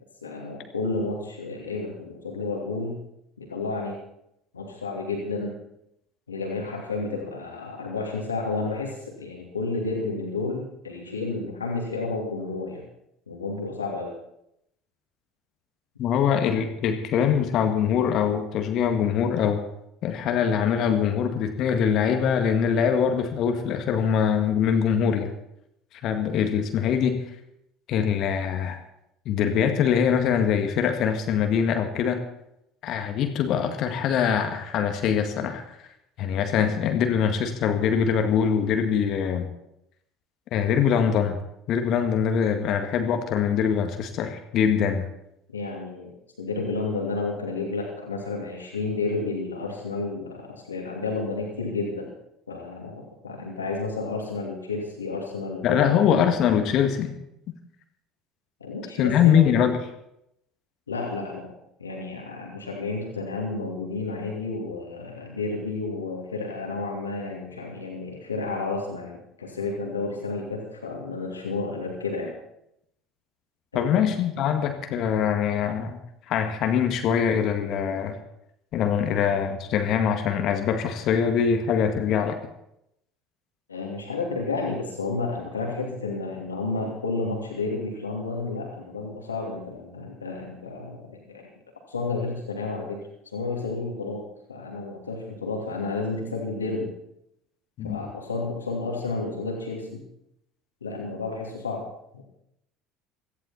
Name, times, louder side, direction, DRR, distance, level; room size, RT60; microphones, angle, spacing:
voice 1, 0.2-3.0 3.4-4.0 4.5-5.5 6.3-12.8 13.3-14.1 45.5-46.1 46.4-52.1 52.5-56.3 58.6-59.7 60.9-61.5 61.8-72.3 73.7-74.0 83.7-91.5 91.9-93.1 93.3-94.2 94.5-96.9 97.8-100.0 100.8-101.9, left 3 dB, 85° left, 0 dB, 2.7 m, -31 dB
voice 2, 16.0-19.6 20.0-25.3 26.0-27.2 27.9-28.8 29.2-32.2 32.8-35.6 36.2-39.5 40.5-41.4 41.7-45.0 55.6-57.1 59.0-59.8 73.7-76.0 76.3-78.2 78.7-82.4 97.8-98.0, left 8 dB, 50° left, 6 dB, 1.7 m, -23 dB
17.5 x 14.5 x 4.3 m, 0.79 s
figure-of-eight pair, 65°, 0 cm